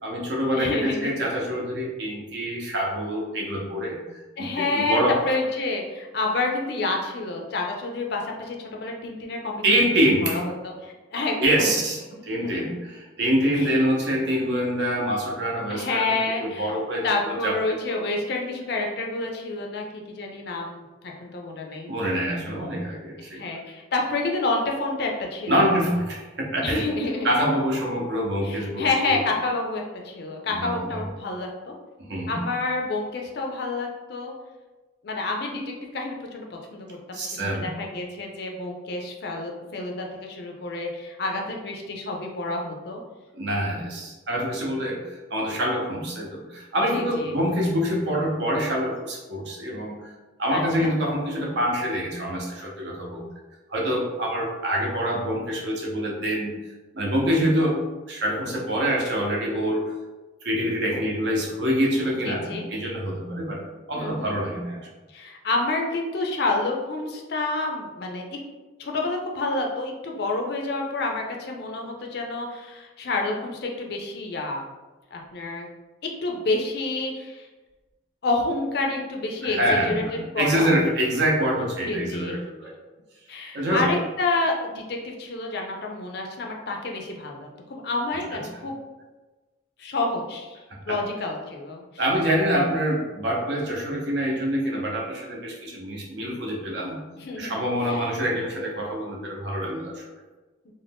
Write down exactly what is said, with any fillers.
আমি ছোটবেলায় দেখেছি চাচা শ্বশুরদের পিঙ্কি, সাবু এগুলো পড়ে। কিন্তু হ্যাঁ, বড় তারপরে ওই যে আবার কিন্তু ইয়া ছিল। চাচা চৌধুরীর পাশাপাশি ছোটবেলায় 'টিনটিনের' কমিক বইও কিন্তু 'টিনটিন'। পড়া হতো। ইয়েস! একদম। 'টিনটিন'। 'টিনটিন' দেন হচ্ছে 'তীর গোয়েন্দা', 'মাসুদ রানা ওয়েস্টার্ন' হ্যাঁ, একটু বড় হয়ে তারপর ওই যে ওয়েসটার্ন কিছু ক্যারাক্টার গুলো ছিল না? কি, কি জানি নাম এখন তো মনে নেই। মনে নাই আসলে অনেক আগের হ্যাঁ, সেগুলো। তারপরে কিন্তু 'নন্টে ফন্টে' একটা ছিল। 'নন্টে ফন্টে' রাইট। 'কাকাবাবু সমগ্র', 'ব্যোমকেশ হ্যাঁ, বক্সী'। হ্যাঁ, 'কাকাবাবু' একটা ছিল। হুম, 'কাকাবাবুটা' হুম। আমার খুব ভাল লাগতো। হুম। আমার 'ব্যোমকেশটাও' ভাল লাগতো। মানে আমি ডিটেকটিভ কাহিনী প্রচন্ড পছন্দ করতাম। সেজন্য সেম। দেখা গিয়েছে যে 'ব্যোমকেশ', ফেল 'ফেলুদা' থেকে শুরু করে 'আগাথা ক্রিস্টি' সবই পড়া হতো। নাইস। আগাথা ক্রিস্টি বলতে আমাদের 'শার্লক হোমস' তাই তো? আমি জি, কিন্তু জি। 'ব্যোমকেশ বক্সী' পড়ার পরে 'শার্লক হোমস' পড়ছি এবং আমার কাছে আচ্ছা। কিন্তু তখন কিছুটা পাংশে লেগেছে honestly সত্যি কথা বলতে। হয়তো আমার আগে পড়া 'ব্যোমকেশ' হয়েছে বলে দেন মানে 'ব্যোমকেশ' যেহেতু 'শার্লক হোমস'-এর পরে আসছে অলরেডি ওর ক্রিয়েটিভিটি এখানে ইউটিলাইজ হয়ে গিয়েছিল জি, কিনা জি। এজন্য হতে পারে। বাট হুম, অতটা হুম। ভালো লাগে নাই আসলে। আমার কিন্তু 'শার্লক হোমস'-টা মানে এক ছোটবেলায় খুব ভালো লাগতো। একটু বড় হয়ে যাওয়ার পর আমার কাছে মনে হতো যেন 'শার্লক হোমস'-টা একটু বেশি ইয়া আপনার একটু বেশি অহংকারী, একটু বেশি হ্যাঁ, exaggerated করা। এক্সাজারেটেড এক্সাক্ট ওয়ার্ড হচ্ছে জি, এটা জি। Exaggerated right. যাই হোক আরেকটা ডিটেকটিভ ছিল যার নামটা মনে আসছে না। আমার তাকে বেশি ভাল লাগতো। খুব অমায়িক আচ্ছা, অ্যান্ড আচ্ছা। খুব সহজ, লজিক্যাল ছিল। আমি জানি না আপনার বার্থ প্লেস যশোরে কিনা এইজন্য কিনা বাট আপনার সাথে বেশ কিছু মিশ মিল খুঁজে পেলাম। সমমনা মানুষের একজনের সাথে কথা বলতে পেরে ভালো লাগলো আসলে।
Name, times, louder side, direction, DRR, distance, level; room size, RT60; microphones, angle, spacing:
voice 1, 0.0-5.2 9.6-10.4 11.4-17.5 17.9-18.1 21.9-23.4 25.5-26.8 27.2-29.1 30.5-30.9 32.1-32.4 37.1-37.7 43.3-50.1 50.4-53.2 53.7-56.5 56.9-57.8 58.1-59.9 60.4-63.6 63.9-64.9 79.4-82.8 83.5-83.9 90.7-91.0 92.0-97.0 97.4-100.0, equal, 60° right, -2 dB, 0.6 m, -25 dB
voice 2, 0.6-1.1 4.4-9.6 10.2-11.7 12.1-12.7 13.5-13.8 15.7-16.7 17.0-21.9 23.3-25.7 26.6-27.4 28.4-31.7 32.3-34.3 35.0-43.0 46.9-47.4 50.5-50.9 62.2-62.7 63.9-64.4 65.1-68.4 68.8-74.6 75.1-75.7 76.2-77.5 78.2-80.0 80.3-80.7 81.8-82.4 83.3-88.8 89.8-92.0 97.1-98.2, left 2 dB, 55° left, 1 dB, 0.4 m, -29 dB
2.5 x 2.1 x 3.4 m, 1.2 s
head